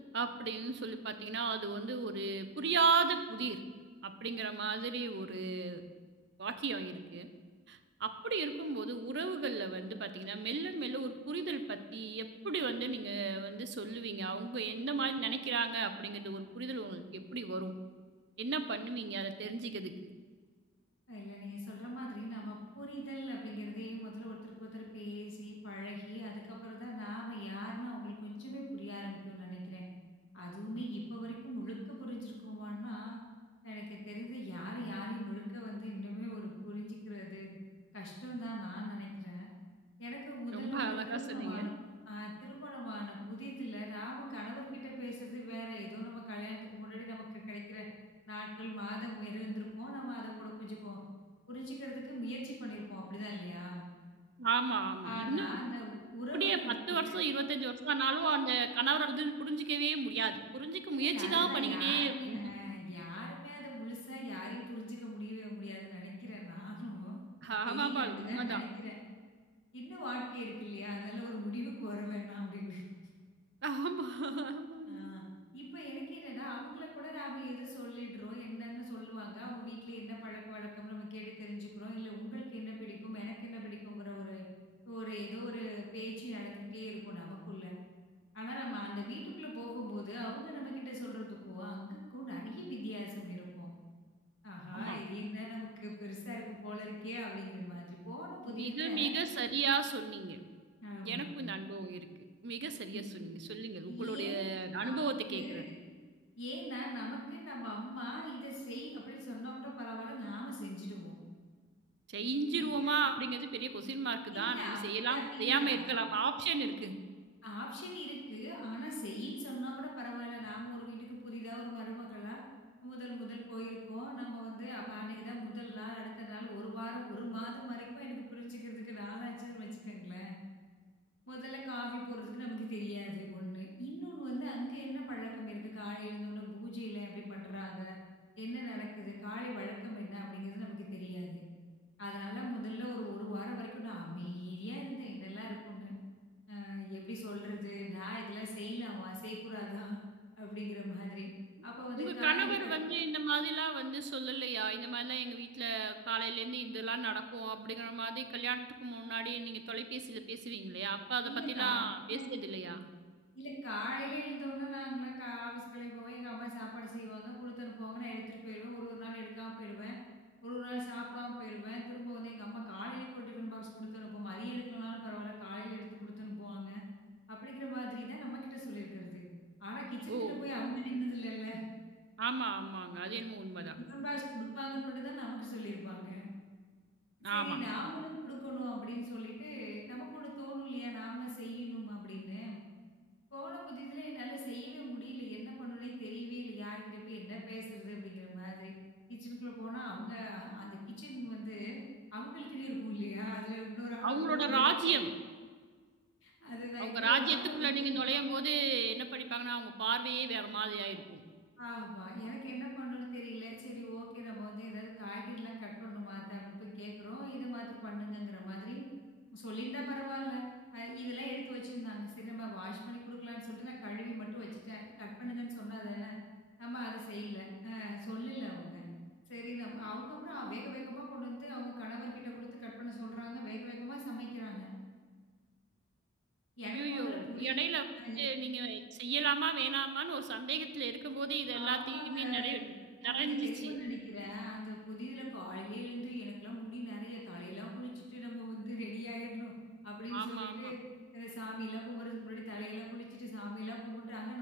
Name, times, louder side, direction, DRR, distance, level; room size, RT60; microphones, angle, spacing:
voice 1, 0.1-3.6 4.0-5.9 6.4-7.3 7.7-17.8 18.4-20.1 40.5-41.7 54.4-55.5 56.3-62.5 67.4-68.6 73.6-75.0 94.7-95.0 98.5-100.4 101.0-102.1 102.4-105.6 112.1-117.0 152.0-162.9 180.1-180.4 182.2-183.8 187.2-187.6 204.0-205.1 206.8-211.2 236.6-237.8 238.2-242.7 243.0-243.8 250.1-250.7, right 5 dB, 60° right, 10 dB, 0.8 m, -35 dB
voice 2, 21.1-29.8 30.3-33.2 33.6-37.5 37.9-39.5 40.0-41.7 42.1-47.9 48.3-51.0 51.5-53.8 55.0-57.1 60.9-67.2 67.7-69.0 69.7-72.8 74.9-75.2 75.5-84.5 84.9-87.7 88.3-93.7 94.4-99.1 100.8-101.3 102.9-103.1 103.9-104.4 104.8-105.8 106.4-111.2 112.5-112.9 114.3-114.8 115.1-115.8 117.4-122.4 122.8-130.4 131.3-138.0 138.4-141.4 142.0-145.9 146.5-150.0 150.4-151.3 151.6-152.7 161.2-161.8 162.1-162.3 163.3-170.0 170.4-176.8 177.3-179.2 179.6-181.6 183.8-186.3 187.3-192.6 193.3-198.7 199.1-201.8 202.1-205.0 206.2-208.0 211.6-218.8 219.3-220.4 220.7-226.2 226.6-228.9 229.3-234.7 236.6-237.5 238.0-238.2 241.5-242.6 243.0-249.5 249.8-250.8 251.1-254.4, equal, 75° left, -2 dB, 2.3 m, -42 dB
13.0 x 4.3 x 8.4 m, 1.5 s
head